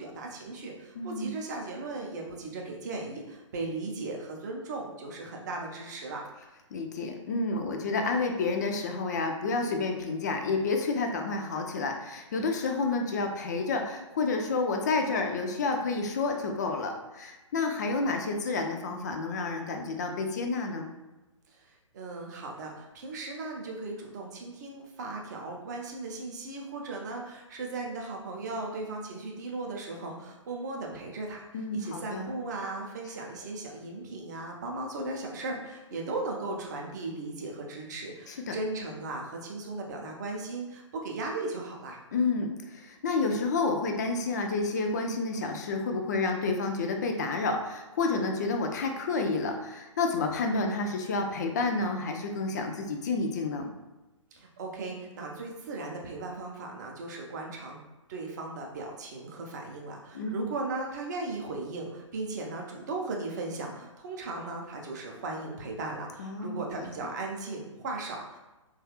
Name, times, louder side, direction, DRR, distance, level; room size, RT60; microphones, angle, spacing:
voice 1, 0.0-6.2 21.5-42.0 54.3-57.8 58.1-68.4, right 2 dB, 35° right, 0 dB, 0.5 m, -37 dB
voice 2, 1.0-1.3 6.7-20.9 31.5-32.3 38.3-38.6 42.1-53.7 60.1-60.5 66.2-66.9, left 3 dB, 35° left, 4 dB, 0.3 m, -30 dB
3.0 x 2.3 x 2.9 m, 1.1 s
figure-of-eight pair, 130°, 17 cm